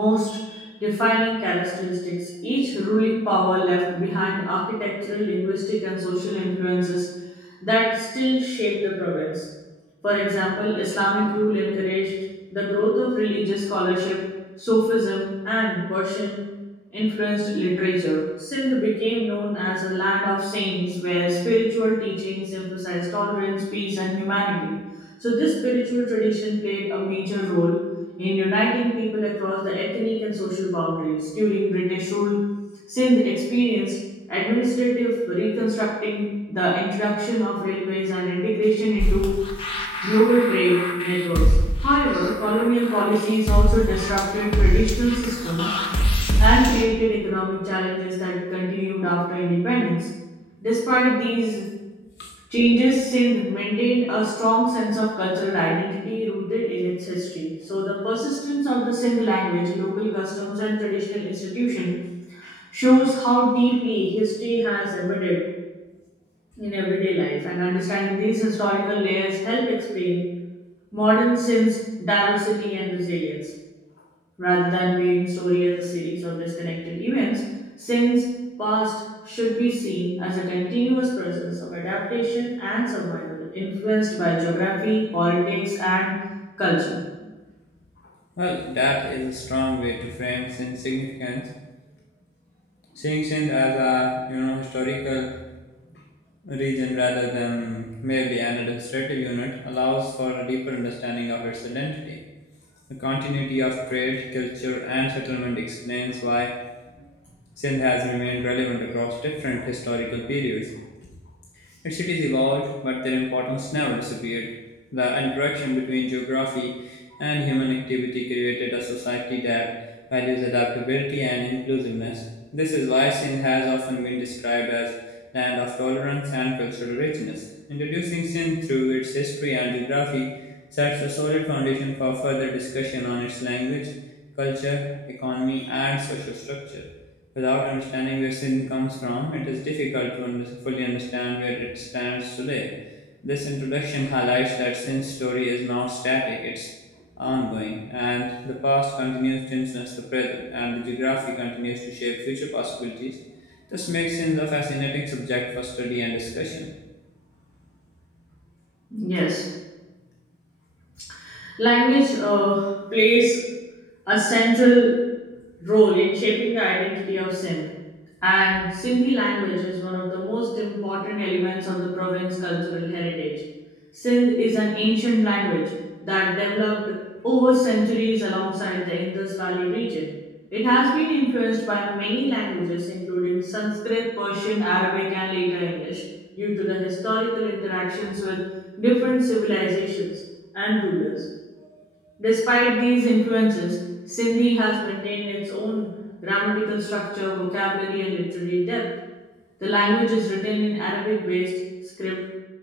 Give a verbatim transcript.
most defining characteristics. Each ruling power left behind architectural, linguistic, and social influences that still shape the province. For example, Islamic rule encouraged the growth of religious scholarship, Sufism, and Persian influenced literature. Sindh became known as a land of saints where spiritual teachings emphasized tolerance, peace, and humanity. So, this spiritual tradition played a major role in uniting people across the ethnic and social boundaries. During British rule, Sindh experienced administrative reconstructing, the introduction of railways, and integration into global trade networks. However, colonial policies also disrupted traditional systems and created economic challenges that continued after independence. Despite these changes, Sindh maintained a strong sense of cultural identity rooted in its history. So, the persistence of the Sindh language, local customs, and traditional institutions shows how deeply history has embedded in everyday life. And understanding these historical layers help explain modern Sindh's diversity and resilience. Rather than viewing story as a series of disconnected events, since past should be seen as a continuous process of adaptation and survival, influenced by geography, politics, and culture. Well, that is a strong way to frame sin significance. Seeing Sindh as a you know historical region rather than merely an administrative unit allows for a deeper understanding of its identity. The continuity of trade, culture, and settlement explains why Sindh has remained relevant across different historical periods. Its cities evolved, but their importance never disappeared. The interaction between geography and human activity created a society that values adaptability and inclusiveness. This is why Sindh has often been described as land of tolerance and cultural richness. Introducing Sindh through its history and geography sets a solid foundation for further discussion on its language, culture, economy, and social structure. Without understanding where Sindh comes from, it is difficult to under- fully understand where it stands today. This introduction highlights that Sindh's story is not static, it's ongoing, and the past continues to influence the present, and the geography continues to shape future possibilities. This makes Sindh a fascinating subject for study and discussion. Yes, language uh, plays a central role in shaping the identity of Sindh. And Sindhi language is one of the most important elements of the province's cultural heritage. Sindh is an ancient language that developed over centuries alongside the Indus Valley region. It has been influenced by many languages, including Sanskrit, Persian, Arabic, and later English, due to the historical interactions with different civilizations and rulers. Despite these influences, Sindhi has maintained its own grammatical structure, vocabulary, and literary depth. The language is written in Arabic based script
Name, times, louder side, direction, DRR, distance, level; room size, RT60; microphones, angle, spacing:
voice 1, 0.0-9.4 10.0-12.1 12.5-14.2 14.6-16.4 16.9-24.7 25.0-27.8 28.2-32.4 32.9-34.0 34.3-39.3 40.0-45.7 46.4-50.1 50.6-51.6 52.5-61.9 62.3-65.4 66.6-70.2 70.9-73.5 74.4-77.4 77.8-78.2 78.6-86.1 86.6-87.0 135.5-135.7 158.9-159.4 161.1-163.4 164.1-164.9 165.6-167.7 168.2-173.4 173.9-175.7 176.0-176.9 177.2-180.1 180.5-186.0 186.4-188.4 188.8-190.1 190.5-191.3 192.2-193.8 194.1-195.9 196.2-198.9 199.6-201.5 202.0-202.2, equal, 15° left, -9 dB, 1.9 m, -23 dB
sound 1, 39.0-46.8, equal, 30° left, 0.9 m, -21 dB
voice 2, 88.4-91.5 92.9-95.3 96.4-102.2 103.0-106.6 107.6-110.8 111.6-114.5 114.9-119.7 120.1-122.2 122.5-133.9 134.4-136.9 137.4-142.7 143.2-146.7 147.2-153.2 153.7-156.7, left 1 dB, 80° left, 1 dB, 0.7 m, -26 dB
10.5 x 4.3 x 5.0 m, 1.2 s
head